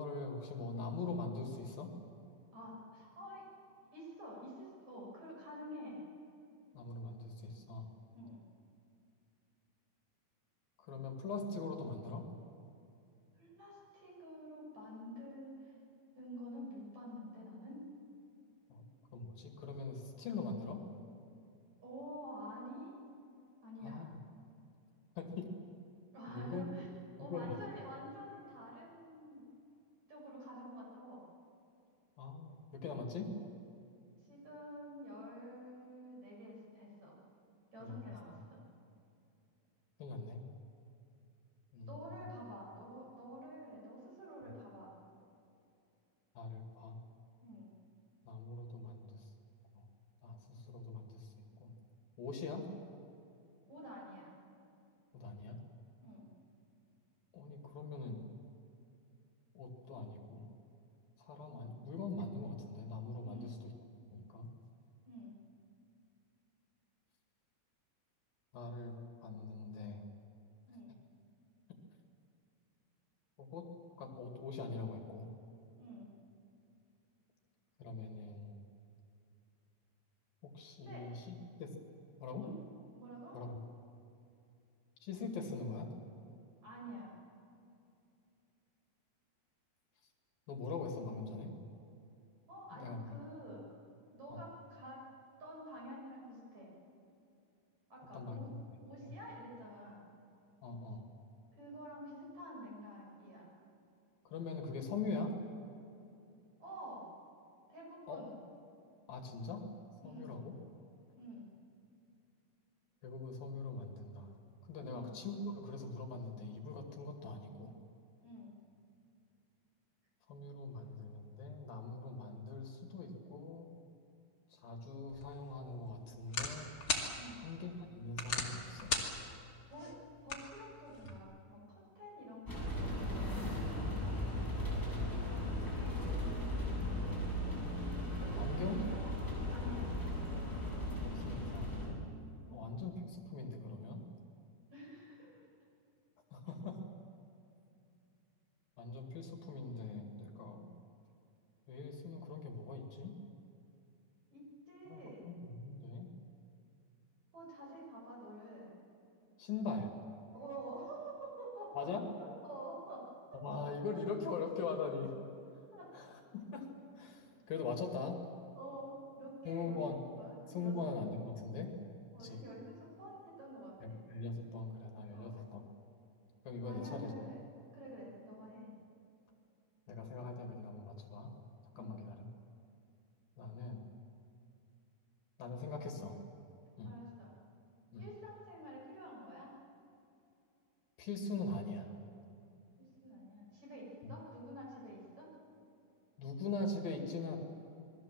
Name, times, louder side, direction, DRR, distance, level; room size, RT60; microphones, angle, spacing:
voice 1, 0.0-1.9 6.7-7.9 10.8-12.3 18.7-18.8 19.1-20.8 23.8-24.2 25.2-25.5 26.3-26.7 27.2-27.6 32.2-33.3 37.8-38.2 40.0-40.4 41.7-42.3 44.4-44.5 46.4-47.0 48.3-49.2 49.7-49.8 50.2-51.3 51.6-51.7 52.2-52.7 55.1-55.6 57.3-58.2 59.6-60.5 61.2-63.7 64.1-64.5 68.5-69.0 69.2-70.1 73.4-73.7 74.0-75.3 77.8-78.6 80.4-81.7 82.2-82.5 83.3-83.6 85.0-85.9 90.5-91.5 92.7-93.2 94.3-94.4 98.1-98.6 99.0-99.1 100.6-101.1 104.3-105.4 108.1-108.2 109.1-109.7 110.0-110.5 113.0-114.3 114.7-117.8 120.3-123.7 124.5-126.7 127.4-129.0 133.5-133.7 134.9-135.1 136.9-137.2 138.4-138.9 141.0-142.0 142.5-144.0 146.3-146.8 148.8-150.7 151.7-153.2 154.9-156.1 159.4-159.9 161.8-162.1 163.4-165.2 165.9-168.2 169.5-170.0 170.5-171.8 172.2-172.4 173.8-175.6 176.5-177.2 179.9-181.3 181.8-182.3 183.4-183.9 185.4-186.2 186.8-186.9 187.9-188.1 191.0-191.9 194.0-194.1 196.2-197.4, left 4 dB, 65° left, 3 dB, 3.9 m, -42 dB
voice 2, 2.5-3.4 3.9-6.0 8.1-8.4 13.4-15.7 16.1-17.8 21.8-22.9 23.6-24.1 26.1-26.9 27.2-29.4 30.1-31.2 34.3-37.2 37.7-38.6 41.9-45.0 47.4-47.7 53.7-54.3 56.0-56.3 63.2-63.6 65.0-65.4 70.7-70.9 75.8-76.1 80.8-81.0 82.4-82.5 82.9-83.4 86.6-87.2 92.5-93.6 94.1-95.0 95.4-96.7 97.9-98.5 98.8-100.0 101.6-103.5 106.6-107.1 107.7-108.4 110.0-110.4 111.2-111.5 114.8-115.1 118.2-118.5 127.1-127.5 129.7-134.2 134.6-136.0 137.2-137.7 138.2-139.1 139.5-139.9 142.4-142.7 144.7-145.5 154.3-155.3 157.3-158.7 160.3-161.9 162.5-163.4 165.7-165.9 168.6-169.8 170.2-170.8 172.1-174.0 175.1-175.4 176.6-177.4 177.7-178.7 181.7-182.0 186.8-187.3 188.0-189.5 193.0-195.3, equal, 45° right, -3 dB, 8.3 m, -49 dB
sound 1, 125.1-131.2, left 3 dB, 35° left, 2.8 m, -41 dB
sound 2, 132.5-141.9, left 1 dB, 5° left, 7.6 m, -37 dB
28.5 x 21.5 x 7.6 m, 2.7 s
omnidirectional pair, 4.5 m